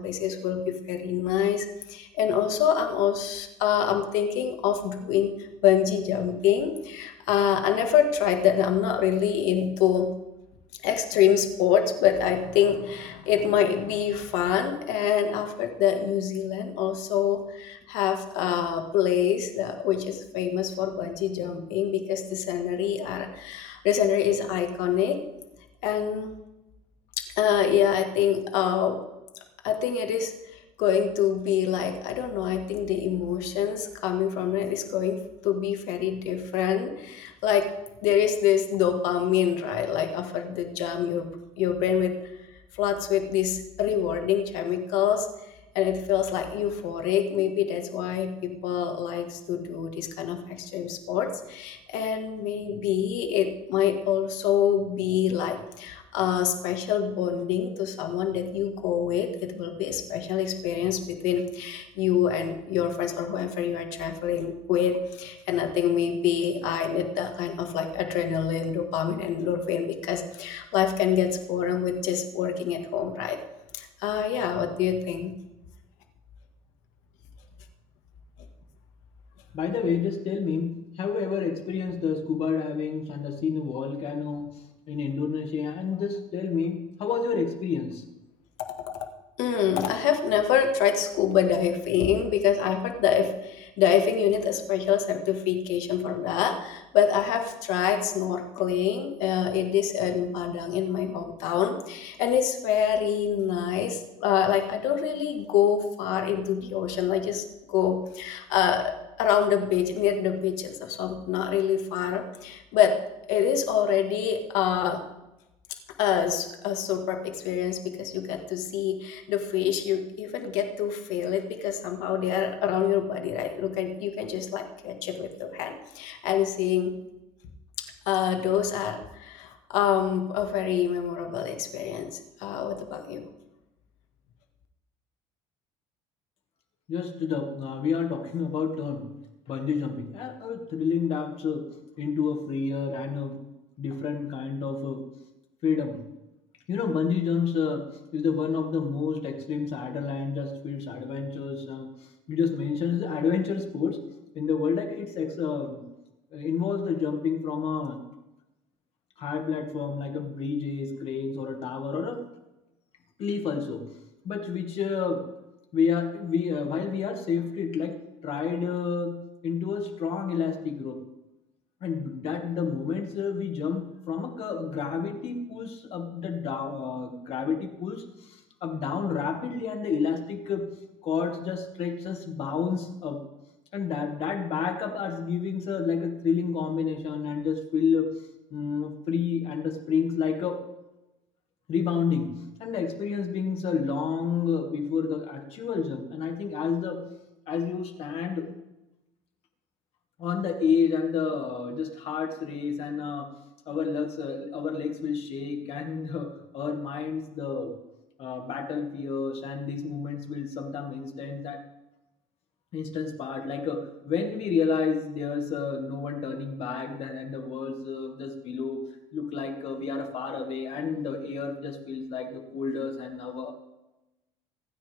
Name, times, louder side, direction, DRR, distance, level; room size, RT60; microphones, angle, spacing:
voice 1, 0.0-5.3 5.6-10.1 10.8-25.2 25.8-26.3 27.2-29.0 29.6-35.2 35.4-37.7 38.0-41.3 41.6-42.3 42.7-45.3 45.8-73.4 73.7-75.3 88.9-89.1 89.4-113.0 113.3-115.0 116.0-126.9 127.8-133.3, left 9 dB, 90° left, 5 dB, 2.0 m, -26 dB
voice 2, 79.5-88.0 136.9-139.1 139.5-143.4 143.8-145.0 145.6-146.0 146.7-154.0 154.3-155.9 156.3-158.0 159.2-162.3 163.2-163.9 164.2-165.3 165.7-171.0 171.8-180.7 181.0-183.2 183.7-188.2 188.5-190.7 191.7-197.1 197.5-198.5 200.2-203.3 203.7-207.8 208.2-211.6 212.7-218.8 219.1-223.5, left 6 dB, 55° left, 4 dB, 2.3 m, -30 dB
25.5 x 10.0 x 3.7 m, 0.95 s
cardioid pair, 135°, 12 cm